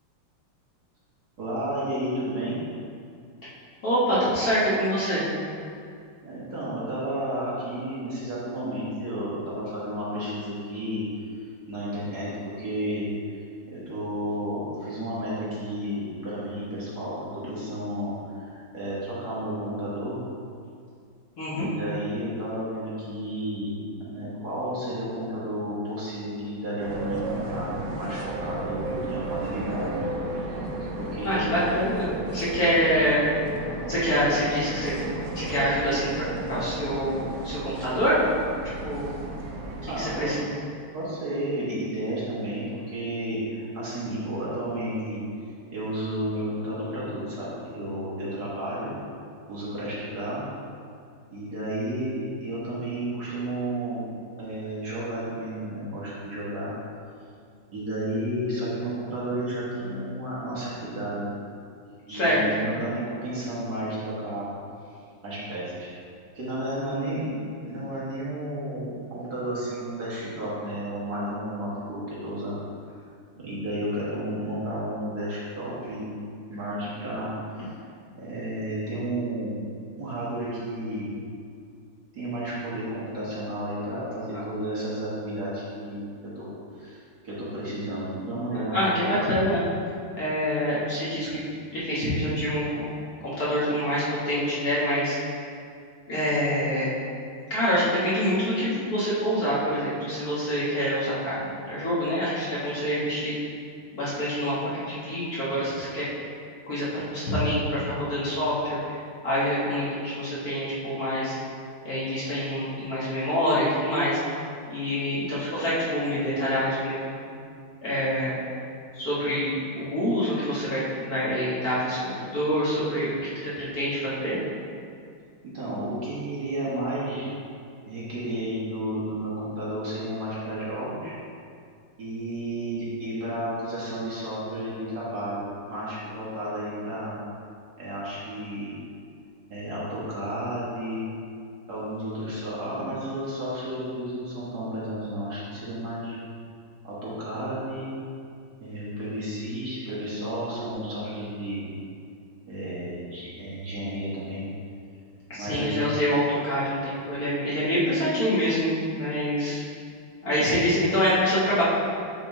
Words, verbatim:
Olá, e aí, tudo bem? Opa, tudo certo e com você? Então, eu estava aqui nesse exato momento, eu estava fazendo uma pesquisa aqui na internet porque eu tô fiz uma meta aqui para mim, pessoal, que eu tô precisando eh, trocar o meu computador. Uhum. E aí eu estava vendo aqui, né, qual seria o computador possível que daria para mim comprar, mais focado em autoatendimento, Ah, que porque bacana. Você quer, você quer, você disse que você, você quer ajuda assim para comprar o seu, seu computador? Tipo, o que que você ah, precisa? pode ser ideias também, porque assim, o- atualmente eu uso meu computador para tudo, sabe? Eu, eu trabalho, uso para estudar e daí eu também costumo eh, jogar também, né? Gosto de jogar. E daí, só que meu computador ele já tem uma, uma certa idade e aí Certo. não tá nem compensando mais trocar as peças. Que na verdade não é nem não é nem um computador assim, um desktop, né? É um- mais um notebook que eu tô usando. E daí eu quero montar um desktop, mas para ter um, um hardware que tenha mais poder computacional aí para fazer todas essas atividades que eu tô, que eu tô precisando. Dá uma olhada Ah, que aí. bacana. É, você disse que, enfim, você precisa de um computadorzinho mais potente, né? Mas, é, cara, eu acho que depende muito do que você for usar. Por exemplo, se você quer usar para para jogo, né? Acho que seria bom você investir bastante numa placa de vídeo. Agora, se você quer coisa para processamento, para ficar rodando software, aí eu recomendo que você tenha tipo mais é, invista em, em mais memória e tudo mais. E então você consegue tipo me detalhar mais ou menos é, sobre o uso que você vai, vai dar para esse computador, sobre o que que você pretende fazer? Então, o que iria mais requerer aí do, do meu computador seria mais para jogos e, e para utilização de softwares de trabalho, mais voltado aí para, acho que é, AutoCAD, alguns outros, so- ah, mas os outros softwares que eu utilizo não são tão pesados não, acho que seria mais AutoCAD, é, PVSys, PVSol, são softwares de é, de- é, engenharia também, mas Sim, eu já aí, usei o AutoCAD um tempo. Ele é, ele é meio pesadinho mesmo, mas aí você disse que então é para o seu trabalho.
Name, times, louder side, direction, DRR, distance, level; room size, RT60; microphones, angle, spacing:
voice 1, 1.4-2.5 6.2-11.0 11.7-12.3 12.6-13.1 13.7-20.2 21.5-30.1 30.9-31.4 39.9-40.3 40.9-45.2 45.7-48.9 49.5-50.5 51.3-54.1 54.4-56.7 57.7-61.3 62.1-64.5 65.2-65.9 66.4-67.3 67.6-72.6 73.4-76.1 76.5-77.8 78.2-79.6 80.0-81.1 82.1-86.1 86.4-88.8 89.2-89.3 125.4-127.3 127.9-131.1 132.0-137.2 137.8-138.7 139.5-141.0 141.7-146.2 146.8-147.9 148.6-151.7 152.5-154.5 155.4-155.8, right 1 dB, 50° right, -9 dB, 1.7 m, -32 dB
voice 2, 3.8-5.3 21.4-21.7 31.2-32.1 32.3-33.2 33.9-34.9 35.3-38.2 38.8-39.1 39.8-40.6 62.1-62.4 88.7-89.6 90.2-91.4 91.7-92.9 93.2-95.2 96.1-97.0 97.5-103.3 103.9-106.0 106.7-109.0 109.2-111.4 111.8-114.2 114.6-117.1 117.8-118.4 118.9-124.4 155.3-159.6 160.2-161.6, equal, 45° left, -9 dB, 1.6 m, -26 dB
sound 1, 26.8-40.3, right 2 dB, 70° right, 1.4 m, -33 dB
8.4 x 3.9 x 3.6 m, 2.3 s
omnidirectional pair, 2.4 m